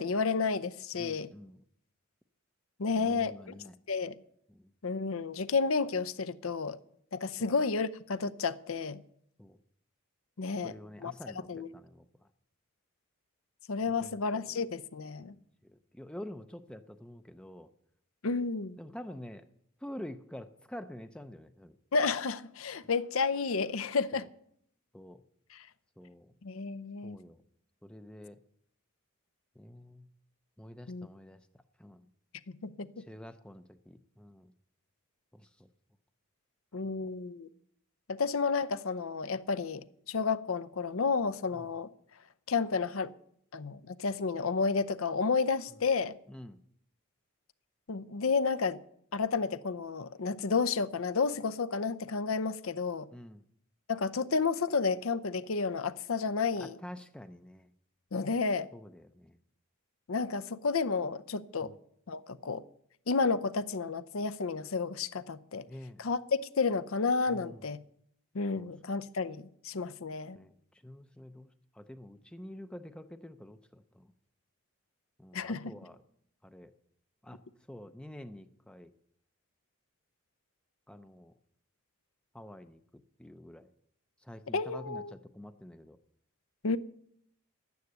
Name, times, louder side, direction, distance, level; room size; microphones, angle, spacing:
voice 1, 0.0-1.3 2.8-3.4 3.9-4.2 4.8-6.8 7.1-9.0 10.4-10.7 11.0-11.1 11.5-11.7 13.7-15.3 18.2-18.8 21.9-24.3 25.5-25.6 26.4-27.2 30.9-31.1 32.6-33.0 36.7-37.5 38.1-41.9 42.5-43.1 43.5-46.1 47.9-48.8 49.1-53.1 53.9-56.7 58.1-58.7 60.1-61.7 62.1-62.6 63.1-65.7 66.0-66.2 66.6-67.8 68.3-70.4 75.3-75.7 84.5-85.1 86.6-86.8, left 4 dB, 70° left, 0.7 m, -31 dB
voice 2, 0.9-1.6 3.0-3.7 4.5-4.7 7.4-7.5 9.4-9.6 10.6-12.1 14.0-14.2 14.5-14.7 15.6-17.7 18.8-19.5 19.8-21.7 24.1-24.3 24.9-25.2 26.0-26.3 27.0-27.4 27.8-28.4 29.6-30.1 30.6-31.4 31.8-32.1 33.1-34.5 35.3-35.7 36.8-37.1 41.5-41.7 46.3-46.6 53.1-53.4 56.6-57.7 58.7-59.4 61.6-61.8 65.7-66.0 67.3-67.6 68.6-68.7 70.3-70.5 70.8-71.5 71.7-74.1 75.2-76.0 76.4-76.7 77.2-77.4 77.7-78.9 80.9-81.3 82.3-82.8 83.2-83.7 84.2-86.0, left 1 dB, 5° left, 0.5 m, -47 dB
12.0 x 9.5 x 8.1 m
head